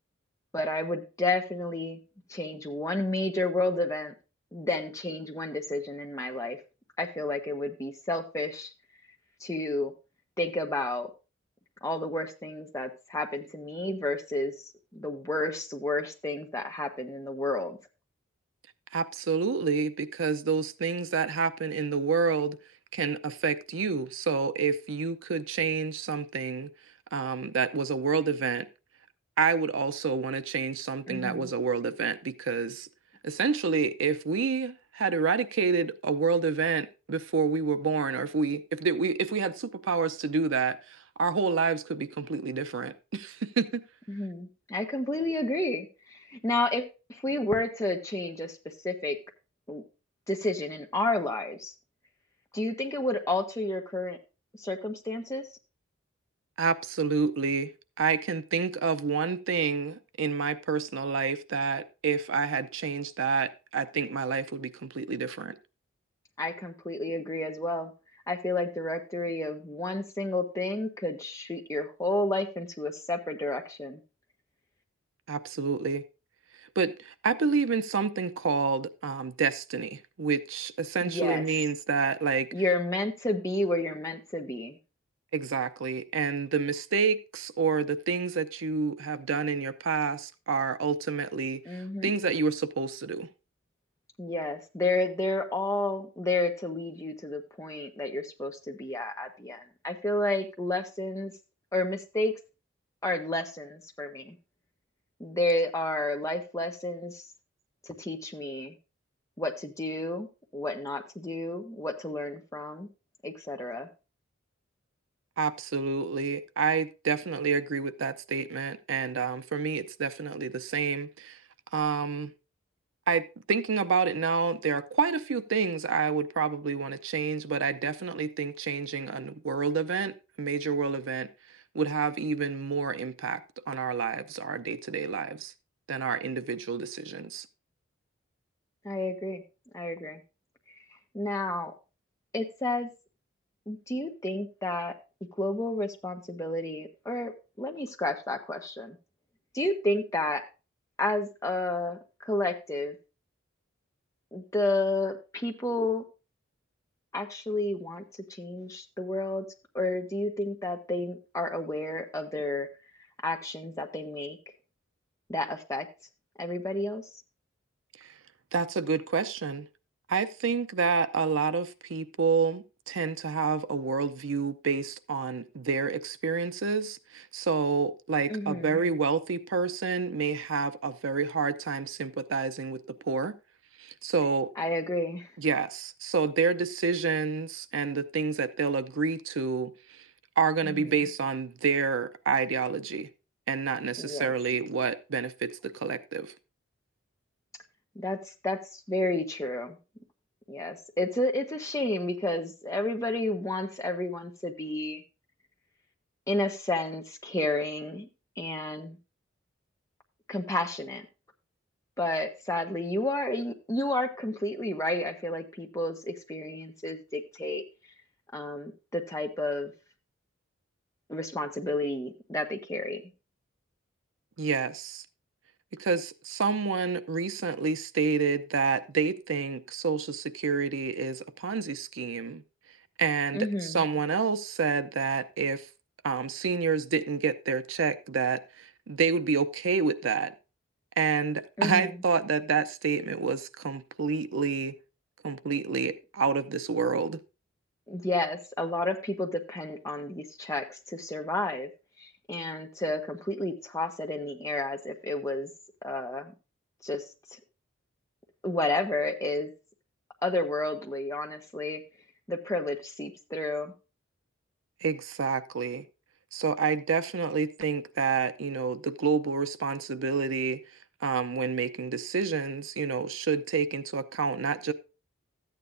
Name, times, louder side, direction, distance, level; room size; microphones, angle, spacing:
voice 1, 0.5-2.0 2.3-4.1 4.5-6.6 7.0-8.7 9.4-9.9 10.4-11.1 11.8-17.8 31.1-31.5 44.1-49.2 49.7-49.8 50.3-51.7 52.5-54.2 54.5-55.4 66.4-67.9 68.3-74.0 81.0-81.4 82.5-84.8 91.6-92.1 94.2-101.3 101.7-102.3 103.0-104.4 105.2-107.2 107.8-108.7 109.4-110.3 110.5-112.9 113.2-113.9 138.8-139.4 139.7-140.2 141.1-141.7 142.3-142.9 143.7-144.9 145.4-149.0 149.5-150.4 151.0-152.9 154.3-156.0 157.1-158.0 158.3-159.4 159.7-162.7 163.2-164.4 165.3-165.9 166.4-167.1 178.3-178.8 184.6-185.3 190.6-191.0 194.0-194.3 197.9-199.8 200.5-205.0 206.3-208.1 208.4-209.0 210.3-211.1 212.0-217.6 218.3-219.7 221.1-223.0 233.3-233.8 241.6-242.0 247.9-251.7 252.0-255.5 255.8-256.3 256.8-257.0 257.3-257.4 258.4-259.5 260.2-261.8 262.3-263.7, left 2 dB, 15° left, 1.1 m, -31 dB
voice 2, 18.9-22.6 22.9-26.7 27.1-28.7 29.4-32.9 33.2-43.8 56.6-57.7 58.0-65.6 75.3-76.0 76.8-82.5 85.3-93.3 115.4-121.4 121.7-122.3 123.1-131.3 131.7-133.4 133.7-135.5 135.9-137.5 168.0-168.1 168.5-169.7 170.1-183.3 183.8-184.5 185.4-190.0 190.4-193.1 193.5-196.3 224.4-225.0 225.8-232.4 233.0-235.7 236.0-240.3 241.0-244.7 245.2-247.2 264.8-265.8 266.3-270.6 271.0-274.7, right 5 dB, 75° right, 0.6 m, -28 dB
13.5 x 9.0 x 2.6 m
head